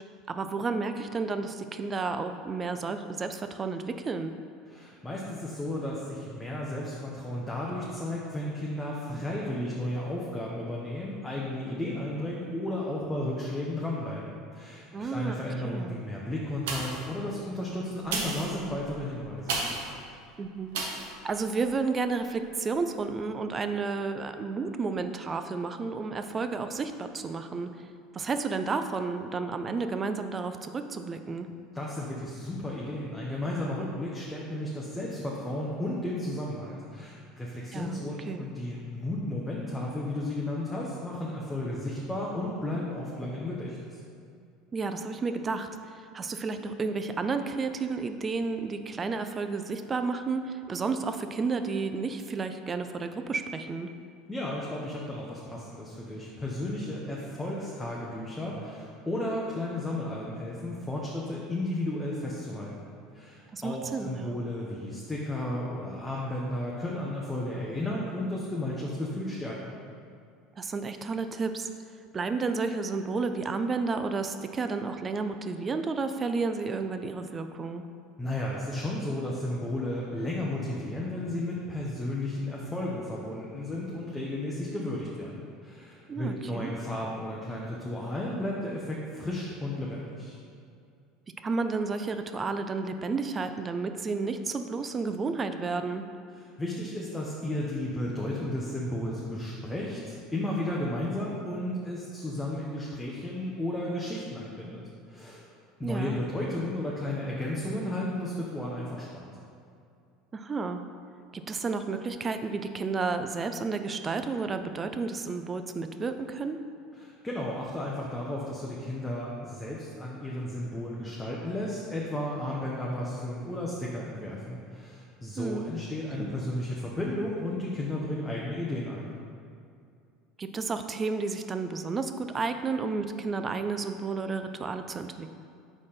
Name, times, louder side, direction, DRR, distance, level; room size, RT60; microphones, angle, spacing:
voice 1, 0.3-4.3 14.9-16.0 20.4-20.8 21.2-27.9 28.1-31.5 37.7-38.5 44.7-53.9 63.5-64.3 70.6-71.7 72.1-77.8 86.1-86.7 91.4-96.0 105.8-106.5 110.3-110.8 111.3-116.6 125.4-125.7 126.2-126.4 130.4-135.3, right 4 dB, 30° right, 8 dB, 0.4 m, -32 dB
voice 2, 4.7-19.6 31.7-44.0 54.3-69.8 78.2-90.4 96.6-105.5 105.8-109.4 117.0-129.2, left 1 dB, 10° left, -5 dB, 0.9 m, -33 dB
sound 1, 16.6-17.2 18.0-19.9 20.7-21.1 21.6-21.7, right 3 dB, 80° right, 1.0 m, -33 dB
5.0 x 4.2 x 5.6 m, 2.4 s
supercardioid pair, 95°, 0 cm